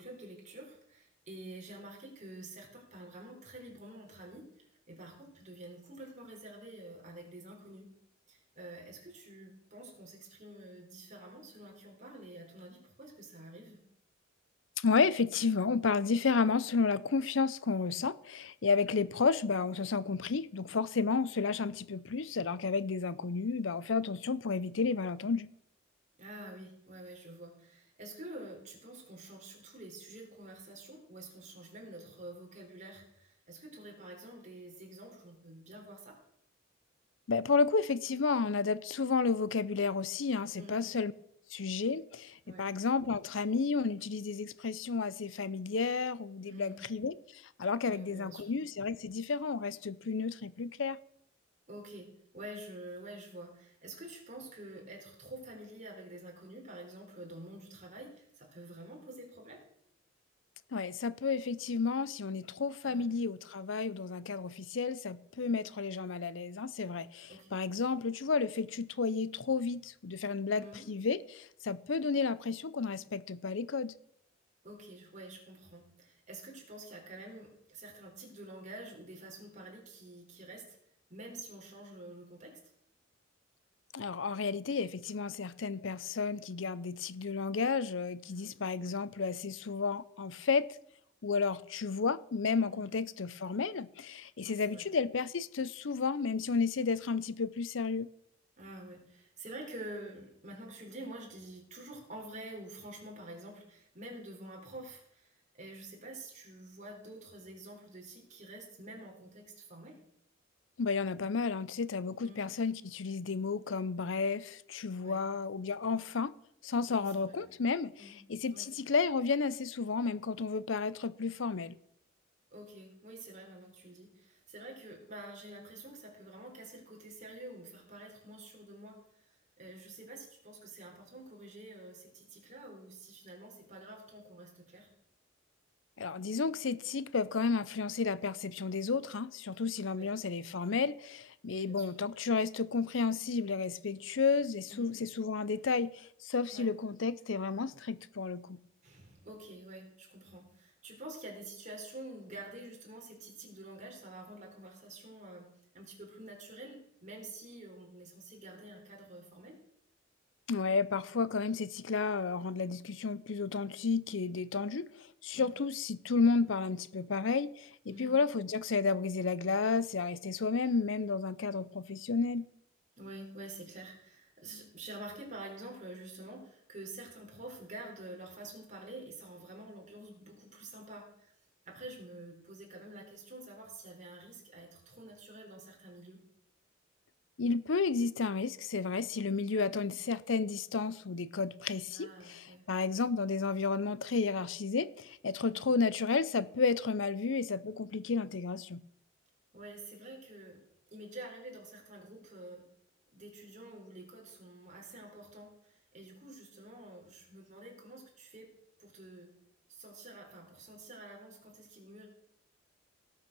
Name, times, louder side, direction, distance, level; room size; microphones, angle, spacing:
voice 1, 0.0-7.9 8.3-13.8 26.2-36.2 40.5-40.9 42.4-42.7 46.4-46.9 47.9-48.5 51.7-59.6 62.8-63.1 65.4-65.6 67.3-67.9 70.6-70.9 74.6-80.8 81.1-82.6 88.2-89.0 92.7-92.9 94.4-94.9 98.6-110.0 112.2-112.5 115.0-115.2 116.9-117.5 118.0-118.2 118.5-118.7 122.5-134.9 139.9-140.1 141.5-141.9 144.7-144.9 146.5-146.7 148.8-159.6 164.5-164.7 165.3-165.5 167.9-168.1 173.0-181.3 181.7-186.2 189.5-189.7 191.9-192.7 195.5-195.7 199.5-200.6 200.9-202.7 203.1-209.3 209.7-212.1, right 1 dB, 40° right, 4.0 m, -48 dB
voice 2, 14.8-25.5 37.3-41.1 41.5-51.0 60.7-73.9 83.9-90.7 91.2-98.1 110.8-116.3 116.6-117.9 118.3-121.8 136.0-145.9 146.2-148.6 160.5-164.9 165.2-172.4 187.4-198.8, left 5 dB, 80° left, 0.6 m, -32 dB
17.5 x 6.8 x 6.2 m
head